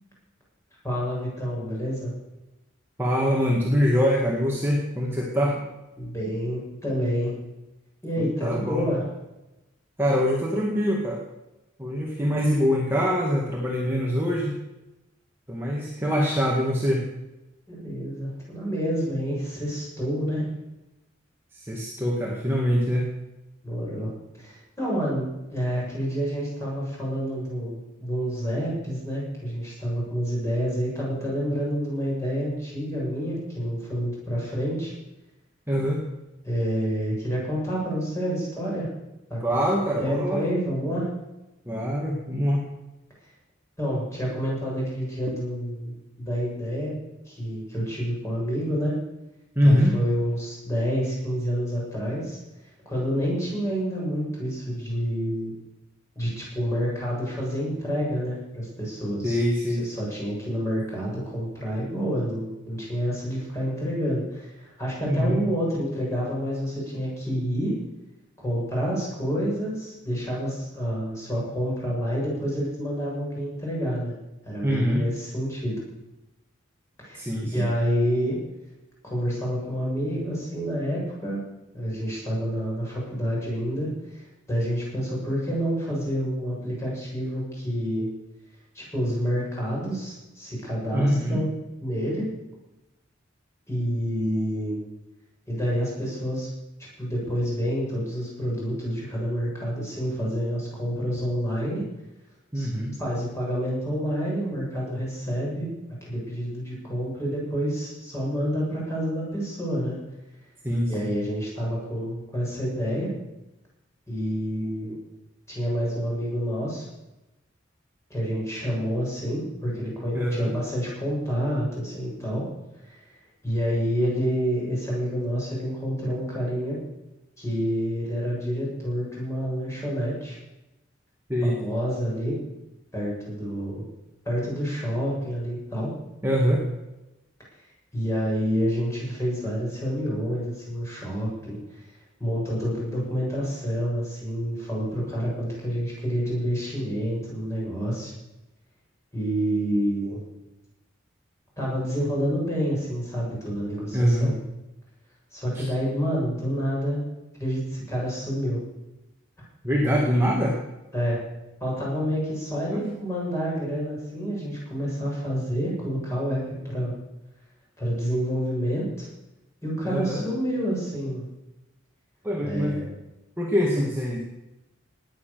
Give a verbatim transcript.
Fala, Vitão, beleza? Fala, mano, tudo jóia, cara. E você? Como que você tá? Bem também. E aí, tá Tá de bom. boa? Cara, hoje eu tô tranquilo, cara. Hoje eu fiquei mais de boa em casa, trabalhei menos hoje, tô mais relaxado. E você? Beleza, tô na mesma, hein? Sextou, né? Sextou, cara, finalmente, né? Morou. Não, mano, é, aquele dia a gente tava falando do, de uns apps, né? Que a gente tava com umas ideias aí, tava até lembrando de uma ideia antiga minha, que não foi muito pra frente. Aham. É, queria contar pra você a história. Tá com Claro, cara, bora tempo lá. aí? Vamos lá? Claro, vamos lá. Então, tinha comentado aquele dia do, da ideia que, que eu tive com um amigo, né? Então Uhum. foi uns dez, quinze anos atrás, quando nem tinha ainda muito isso de, de tipo, o mercado fazer entrega, né, para as pessoas. Sei, Você sei. só tinha que ir no mercado comprar e boa, não, não tinha essa de ficar entregando. Acho que até um Uhum. ou outro entregava, mas você tinha que ir, comprar as coisas, deixava as- a sua compra lá e depois eles mandavam alguém entregar, né? Era bem Uhum. nesse sentido. Sim, E sim. aí conversava com um amigo, assim, na época, a gente estava na, na faculdade ainda, daí a gente pensou, por que não fazer um aplicativo que, tipo, os mercados se Uhum. cadastram nele e, e daí as pessoas, tipo, depois veem todos os produtos de cada mercado, assim, fazem as compras online, s- Uhum. faz o pagamento online, o mercado recebe aquele pedido de compra e depois só manda para casa da pessoa, né? Sim, E sim. aí a gente estava com, com essa ideia e tinha mais um amigo nosso que a gente chamou assim, porque ele conhe- tinha Aham. bastante contato assim e tal. E aí ele, esse amigo nosso, ele encontrou um carinha que ele era diretor de uma lanchonete Sei. famosa ali, perto do, perto do shopping ali e tal. Aham. E aí a gente fez várias reuniões assim no shopping, montou toda a documentação, assim, falou pro cara quanto que a gente queria de investimento no negócio e tava desenrolando bem, assim, sabe, toda a Aham. negociação. Só que daí, mano, do nada, acredito que esse cara sumiu. Verdade, do nada? É, faltava meio que só ele Ué? mandar a grana, assim, a gente começar a fazer, colocar o app para para desenvolvimento e o cara Aham. sumiu, assim. Ué, mas, mas É, por que assim, você...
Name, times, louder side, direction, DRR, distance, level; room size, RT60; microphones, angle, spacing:
voice 1, 0.8-2.1 6.0-7.4 8.0-9.1 17.7-20.5 23.6-24.1 24.4-34.9 36.4-38.9 39.3-39.7 40.0-41.1 43.8-45.9 46.2-46.9 47.3-48.9 49.6-52.4 52.9-55.5 56.2-59.4 59.8-67.7 68.4-74.1 74.5-75.8 77.0-78.4 79.0-81.4 81.7-83.9 84.1-84.2 84.5-88.1 88.7-91.5 91.8-92.3 93.7-94.8 95.5-96.5 97.0-101.8 102.5-102.7 103.0-105.7 106.0-110.0 110.9-113.1 114.1-115.0 115.5-116.8 118.1-122.4 122.8-123.2 123.4-126.8 127.4-130.4 131.4-132.4 132.9-133.9 134.2-135.9 137.9-141.8 142.2-148.1 149.1-150.2 151.6-154.3 155.3-157.0 157.4-158.6 160.9-161.2 161.6-166.9 167.8-169.1 169.6-171.2 172.4-172.8, equal, 15° left, -5 dB, 7.5 m, -28 dB
voice 2, 3.0-5.6 8.2-8.9 10.0-11.2 11.8-14.6 15.5-17.1 21.5-23.1 35.7-36.0 39.4-40.4 41.7-42.6 49.6-50.0 59.2-59.8 65.1-65.4 74.6-75.0 77.1-77.7 90.9-91.4 102.5-103.0 110.6-111.1 120.1-120.5 131.3-131.6 136.2-136.6 153.9-154.3 155.5-155.6 159.6-160.6 162.7-162.8 169.8-170.2 172.2-172.7 173.4-174.2, equal, 10° right, -3 dB, 2.0 m, -24 dB
18.5 x 9.9 x 6.9 m, 0.98 s
head